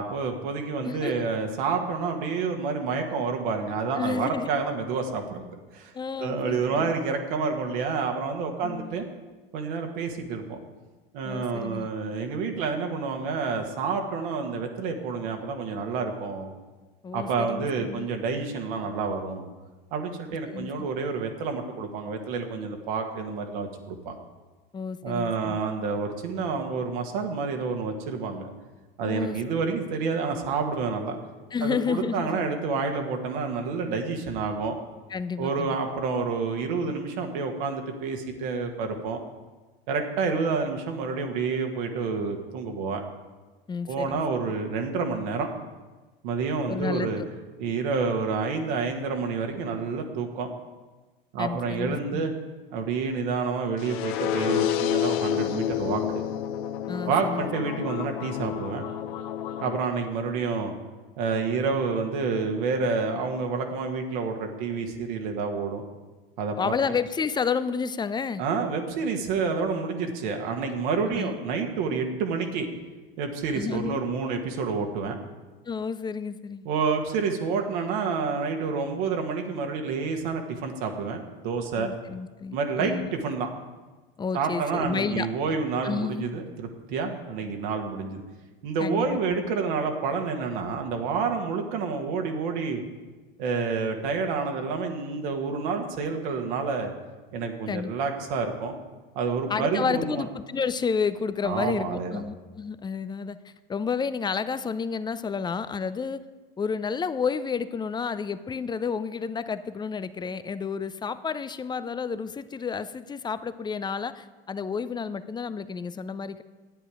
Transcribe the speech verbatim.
அப்போ இப்போதைக்கு வந்து சாப்பிட்டோம்னா அப்படியே ஒரு மாரி மயக்கம் வரும் பாருங்க. அதான் அது வரதுக்காக தான் மெதுவா சாப்பிடுறது. ஆ அ அப்படி ஒரு புரியுது. மாரி கிறக்கமா இருக்கும் இல்லையா? அப்புறம் வந்து உட்காந்துட்டு கொஞ்ச நேரம் பேசிட்டு இருப்போம். அ ஓ! சரிங்க. எங்க வீட்ல என்ன பண்ணுவாங்க, சாப்பிட்டோனே அந்த வெத்தலைய போடுங்க. அப்பதான் கொஞ்சம் நல்லாருக்கும். ஓ! அப்ப சரிங்க, வந்து சரிங்க. கொஞ்சம் டைஜஷன்லாம் நல்லா வரும். அப்படின்னு சொல்லிட்டு எனக்கு சரிங்க, கொஞ்சோண்டு சரிங்க. ஒரே ஒரு வெத்தல மட்டும் குடுப்பாங்க. வெத்தலையில கொஞ்சம் இந்த பாக்கு இந்த மாரிலாம் வச்சு குடுப்பாங்க. ஓ! ஆ சரிங்க, சரிங்க. அந்த ஒரு சின்ன அவங்க ஒரு மசால் மாரி ஏதோ ஒண்ணு வச்சிருப்பாங்க. அது ஓ! எனக்கு சரிங்க. இதுவரைக்கும் தெரியாது. ஆனா சாப்பிடுவேன் நல்லா. அத குடுத்தாங்கன்னா எடுத்து வாயில போட்டேன்னா நல்ல டைஜஷன் ஆகும். கண்டிப்பா, ஒரு கண்டிப்பா. அப்புறம் ஒரு இருபது நிமிஷம் அப்படியே உட்காந்துட்டு பேசிட்டு ப இருப்போம். கரெக்ட்டா இருபதாவது நிமிஷம் மறுபடியும் அப்படியே போயிட்டு தூங்க போவேன். ம். போனா சரிங்க, ஒரு சரிங்க. ரெண்டரை மணி நேரம். மதியம் ஒரு வந்து நல்ல ஒரு தூக்கம். இர ஒரு ஐந்து, ஐந்தரை மணி வரைக்கும் நல்ல தூக்கம். சரி, அப்புறம் சரிங்க, எழுந்து சரிங்க. அப்படியே நிதானமா வெளிய போயிட்டு அப்படியே ஒரு சின்னதா ஒரு ஹண்ட்ரட் மீட்டர் வாக்கு. ஆ வாக் சரிங்க, பண்ணிட்டு சரிங்க. வீட்டுக்கு வந்தோனே டீ சாப்பிடுவேன். அப்புறம் அன்னைக்கு மறுபடியும் அ இரவு வந்து வேற அவங்க வழக்கமா வீட்ல ஓடுற டிவி சீரியல் ஏதாவது ஓடும். அத அவ்வளதான் பார்ப்பேன். வெப் சீரிஸ் அதோட முடிஞ்சிருச்சாங்க? ஆ வெப் சீரிஸ் அதோட முடிஞ்சிருச்சு. அன்னைக்கு மறுபடியும் நைட் ஒரு எட்டு மணிக்கு வெப் சீரிஸ் இன்னொரு மூணு எபிசோடு ஓட்டுவேன். ஓ! சரிங்க, சரிங்க. ஓ வெப் சீரிஸ் ஓட்டுனேன்னா, நைட் ஒரு ஒன்பதரை மணிக்கு மறுபடியும் லேசான டிஃபன் சாப்பிடுவேன். தோசை, ஓ! சரிங்க, இந்த சரிங்க. மாரி ஆ. லைட் டிஃபன் தான். ஓ! சரி, சாப்பிட்டேன்னா சரி. அன்னைக்கு மைல்டா. ஓய்வு நாள் முடிஞ்சது. திருப்தியா அன்னைக்கு நாள் முடிஞ்சது. இந்த கண்டிப்பா. ஓய்வு எடுக்கிறதுனால பலன் என்னன்னா, அந்த வாரம் முழுக்க நம்ம ஓடி, ஓடி அ டயர்ட் ஆனது எல்லாமே இந்த ஒரு நாள் செயல்கள்னால எனக்கு கொஞ்சம் கண்டிப்பா. ரிலாக்ஸா இருக்கும். அது ஒரு அடுத்த வாரத்துக்கு பரிபூர்ணமா கொஞ்சம் புத்துணர்ச்சி குடுக்குற மாரி ஆமா. இருக்கும். அதேதான். அதேதான், அதான். ரொம்பவே நீங்க அழகா சொன்னீங்கன்னு தான் சொல்லலாம். அதாவது ஒரு நல்ல ஓய்வு எடுக்கணும்னா, அது எப்படின்றத உங்ககிட்ட இருந்து தான் கத்துக்கணும்னு நெனைக்கிறேன். இது ஒரு சாப்பாடு விஷயமா இருந்தாலும், அத ருசிச்சு ரசிச்சு சாப்பிடக்கூடிய நாளா, அந்த ஓய்வு நாள் மட்டும் தான் நம்மளுக்கு நீங்க சொன்ன மாரி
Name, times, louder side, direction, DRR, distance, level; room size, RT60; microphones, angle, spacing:
voice 1, 0.0-5.9 6.2-9.1 9.5-10.6 11.1-16.5 17.1-19.5 19.9-24.2 25.0-28.5 29.0-31.2 31.6-34.8 35.4-39.2 39.9-43.0 43.9-45.5 46.2-47.2 47.6-50.5 51.3-52.3 52.7-56.0 57.1-58.8 59.6-60.7 61.2-65.8 66.4-66.7 68.4-72.7 73.2-75.2 76.6-81.9 82.5-83.5 84.3-88.2 88.6-92.8 93.4-96.9 97.3-98.7 99.1-100.2 101.4-102.2, right 4 dB, 60° right, 3 dB, 1.6 m, -29 dB
voice 2, 0.8-1.3 4.0-4.6 5.9-6.9 8.6-9.0 11.2-11.9 17.0-18.1 20.5-20.9 24.7-25.6 29.0-29.4 31.5-32.4 35.1-35.8 43.7-44.2 46.7-47.3 51.4-52.3 56.9-57.5 66.6-68.4 71.1-71.4 73.5-74.0 75.7-76.7 81.8-83.1 84.2-85.3 85.8-86.3 88.8-89.5 97.7-97.9 99.5-106.2 106.6-116.4, left 5 dB, 15° left, 14 dB, 0.5 m, -31 dB
sound 1, 53.8-59.8, left 10 dB, 55° left, 0.9 m, -29 dB
13.0 x 9.8 x 4.8 m, 1.2 s
figure-of-eight pair, 75°, 29 cm